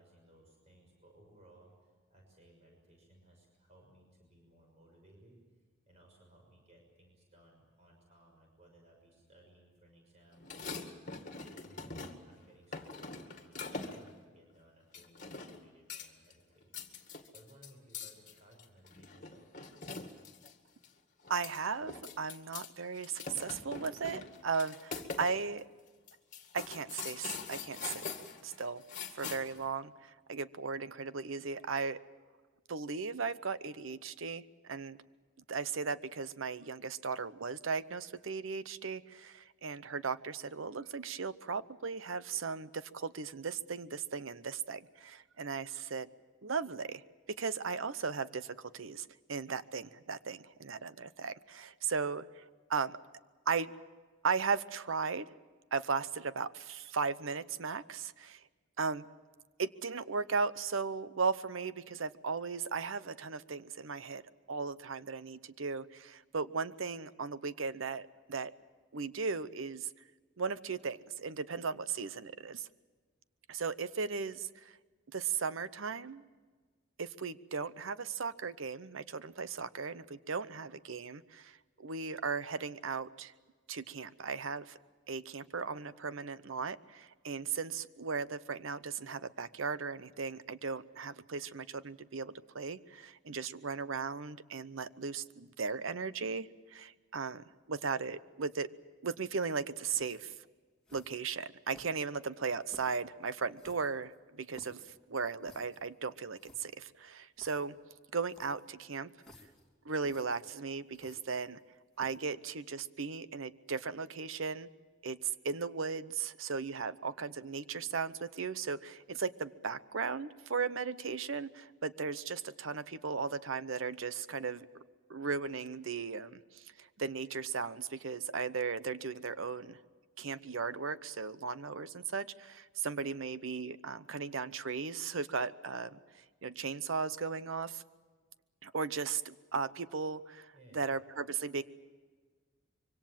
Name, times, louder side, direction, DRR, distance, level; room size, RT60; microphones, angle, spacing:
voice 1, 0.0-10.9 11.6-19.5 140.5-140.8, right 1 dB, 35° right, 1 dB, 6.4 m, -62 dB
sound 1, 10.4-12.4 12.7-14.1 14.9-15.6 15.9-16.3 16.6-20.5 20.8-20.9 21.2-22.7 23.0-25.3 25.6-25.7 26.1-29.6, left 4 dB, 40° left, 2.1 m, -43 dB
voice 2, 21.3-25.6 26.5-28.0 28.4-28.8 29.2-32.0 32.7-35.0 35.5-46.1 46.4-47.0 47.4-52.4 52.7-53.0 53.5-53.7 54.2-55.3 55.7-58.4 58.8-59.1 59.6-64.2 64.5-68.5 68.9-69.9 70.4-72.7 73.5-74.7 75.1-76.2 77.0-83.3 83.7-84.8 85.1-98.7 99.0-100.3 100.9-107.8 108.1-109.1 109.8-111.6 112.0-114.7 115.0-124.7 125.1-129.8 130.2-136.0 136.4-137.8 138.6-141.6, right 5 dB, 80° right, 15 dB, 0.8 m, -37 dB
sound 2, 99.9-100.4 100.9-101.2 101.7-102.2 102.6-103.0 103.6-104.8 105.4-105.8 106.1-106.2 106.4-106.6 107.4-107.6 108.3-108.7 109.2-109.6 110.0-110.2 110.9-111.6 111.9-112.3, left 1 dB, 5° left, 3.5 m, -57 dB
25.5 x 24.0 x 7.4 m, 1.4 s
head